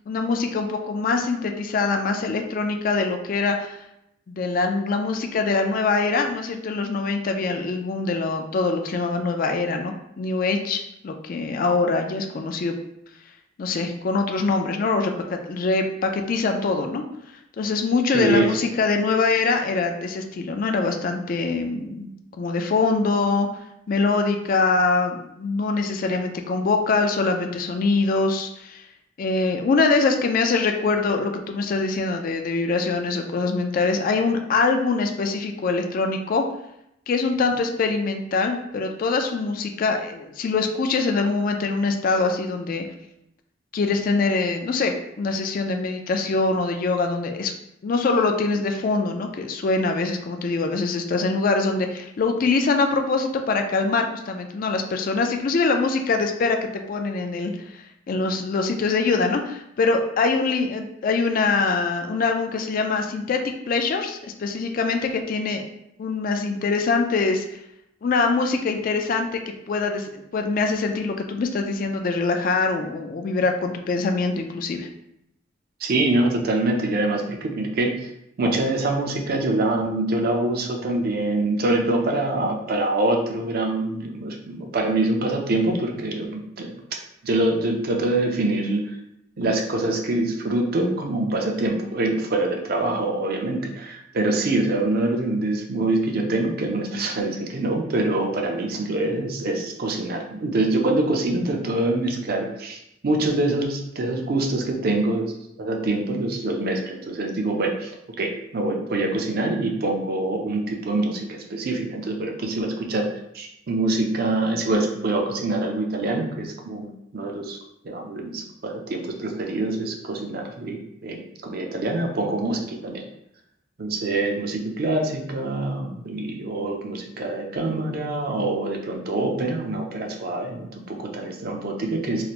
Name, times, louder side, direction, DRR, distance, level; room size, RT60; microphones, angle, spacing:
voice 1, 0.1-3.8 4.3-12.7 13.6-17.0 17.6-23.5 23.9-28.8 29.2-36.4 37.1-42.8 43.7-47.5 47.8-63.4 63.7-65.6 66.0-67.5 68.0-69.4 69.7-74.9, left 3 dB, 45° left, 5 dB, 0.3 m, -23 dB
voice 2, 18.1-18.5 75.8-78.1 78.4-86.7 87.2-89.0 89.4-107.9 108.2-113.1 113.3-117.6 117.8-123.0 123.8-132.2, right 2 dB, 50° right, 2 dB, 0.5 m, -25 dB
3.2 x 2.4 x 2.9 m, 0.80 s
head